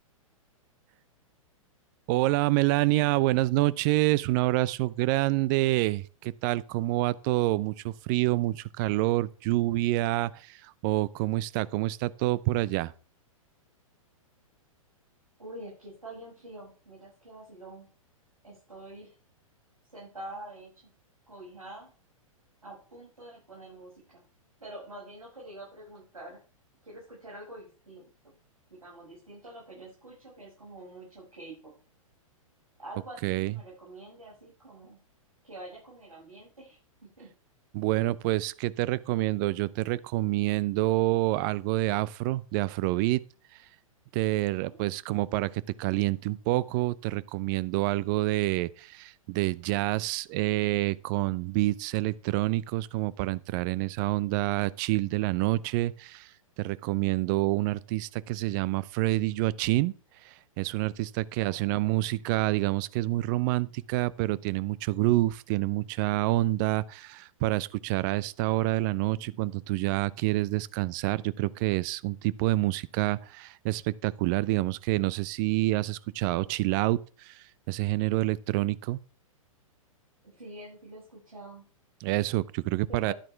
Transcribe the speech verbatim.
Hola Melania, buenas noches, un abrazo grande. ¿Qué tal? ¿Cómo va todo? ¿Mucho frío, mucho calor, lluvia? ¿O cómo está? ¿Cómo está todo por allá? Uy, aquí está bien frío. Miras qué vacilón. Estoy sentada, de hecho, cobijada, a punto de poner música. Pero más bien lo que le iba a preguntar, quiero escuchar algo distinto. Digamos, distinto a lo que yo escucho, que es como mucho K-pop. Algo Ok, así que me recomiende, así como que vaya con el ambiente. bueno, pues, ¿qué te recomiendo? Yo te recomiendo algo de afro, de afrobeat, de, pues como para que te caliente un poco, te recomiendo algo de, de jazz eh, con beats electrónicos como para entrar en esa onda chill de la noche. Te recomiendo un artista que se llama Freddy Joachim. Es un artista que hace una música, digamos que es muy romántica, pero tiene mucho groove, tiene mucha onda para escuchar a esta hora de la noche cuando tú ya quieres descansar. Yo creo que es un tipo de música espectacular. Digamos que no sé si has escuchado chill out, ese género electrónico. Sí, sí lo he escuchado. Eso, yo creo que para, De,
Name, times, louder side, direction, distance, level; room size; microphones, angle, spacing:
voice 1, 2.1-12.9 33.2-33.5 37.7-43.2 44.1-56.3 56.6-59.9 60.2-79.0 82.0-83.1, right 18 dB, 35° right, 0.7 m, -27 dB
voice 2, 15.4-17.9 18.4-19.1 19.9-20.7 21.3-21.9 22.6-24.2 24.6-26.4 26.8-28.0 28.7-31.7 32.8-35.0 35.4-37.3 44.5-44.9 61.4-62.0 80.2-81.6 82.9-83.1, right 1 dB, 80° right, 7.1 m, -46 dB
12.0 x 11.5 x 3.5 m
figure-of-eight pair, 105°, 18 cm